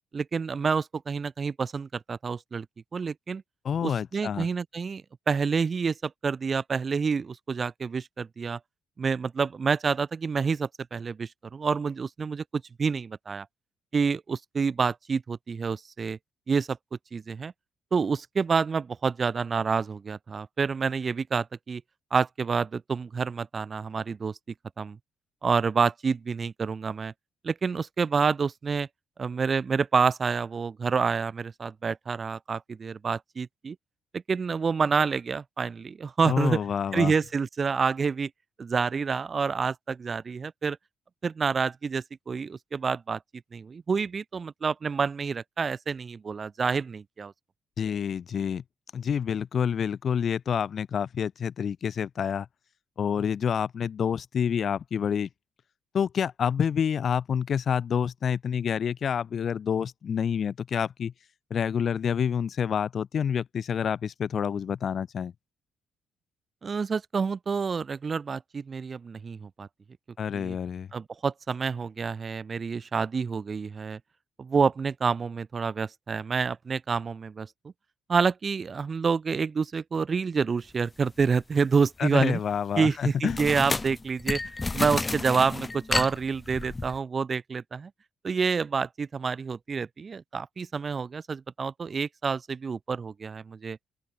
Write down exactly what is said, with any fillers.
लेकिन मैं उसको कहीं न कहीं पसंद करता था उस लड़की को, लेकिन ओह! उसने अच्छा। कहीं न कहीं पहले ही ये सब कर दिया, पहले ही उसको जाके विश कर दिया। मैं मतलब मैं चाहता था कि मैं ही सबसे पहले विश करूँ और मुझ उसने मुझे कुछ भी नहीं बताया कि उसकी बातचीत होती है उससे, ये सब कुछ चीज़ें हैं। तो उसके बाद मैं बहुत ज़्यादा नाराज़ हो गया था। फिर मैंने ये भी कहा था कि आज के बाद तुम घर मत आना, हमारी दोस्ती खत्म और बातचीत भी नहीं करूँगा मैं। लेकिन उसके बाद उसने अ, मेरे मेरे पास आया वो, घर आया, मेरे साथ बैठा रहा, काफ़ी देर बातचीत की, लेकिन वो मना ले गया फाइनली और ओह! वाह, फिर वाह! ये सिलसिला आगे भी जारी रहा और आज तक जारी है। फिर फिर नाराज़गी जैसी कोई उसके बाद बातचीत नहीं हुई। हुई भी तो मतलब अपने मन में ही रखा, ऐसे नहीं बोला, ज़ाहिर नहीं किया उसको। जी, जी। जी, बिल्कुल, बिल्कुल, ये तो आपने काफ़ी अच्छे तरीके से बताया और ये जो आपने दोस्ती भी आपकी बड़ी तो क्या अभी भी आप उनके साथ दोस्त हैं, इतनी गहरी है? क्या आप अगर दोस्त नहीं हैं, तो क्या आपकी रेगुलरली अभी भी उनसे बात होती है, उन व्यक्ति से? अगर आप इस पे थोड़ा कुछ बताना चाहें। अ, सच कहूँ तो रेगुलर बातचीत मेरी अब नहीं हो पाती है अरे, क्योंकि अरे! अ, बहुत समय हो गया है, मेरी ये शादी हो गई है, वो अपने कामों में थोड़ा व्यस्त है, मैं अपने कामों में व्यस्त हूँ। हालाँकि हम लोग एक-दूसरे को रील ज़रूर शेयर करते रहते हैं दोस्ती अरे वाली वाह, कि वाह! ये आप देख लीजिए, मैं उसके जवाब में कुछ और रील दे देता हूँ, वो देख लेता है। तो ये बातचीत हमारी होती रहती है, काफ़ी समय हो गया, सच बताऊँ तो एक साल से भी ऊपर हो गया है मुझे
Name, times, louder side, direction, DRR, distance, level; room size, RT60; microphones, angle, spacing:
voice 1, 0.1-2.6 2.9-3.4 3.8-8.6 9.0-12.4 12.8-13.5 13.9-16.2 16.5-16.8 17.1-17.5 17.9-21.8 22.1-24.4 24.8-25.0 25.4-27.1 27.4-28.9 29.2-33.7 34.1-36.6 36.9-38.3 38.6-40.8 41.2-43.2 43.5-47.3 66.6-69.7 70.3-70.6 70.9-74.0 74.4-77.5 78.1-82.4 82.8-84.4 84.7-87.9 88.2-93.8, right 5 dB, 40° right, 1.3 m, -28 dB
voice 2, 3.6-4.5 36.2-37.1 47.8-48.6 48.9-52.5 53.0-55.3 55.9-61.1 61.5-65.3 70.2-70.9 82.0-83.4, left 7 dB, 55° left, 6.3 m, -28 dB
sound 1, 81.2-81.4 83.3-87.0, left 3 dB, 20° left, 1.2 m, -31 dB
open air
cardioid pair, 90°, 0 cm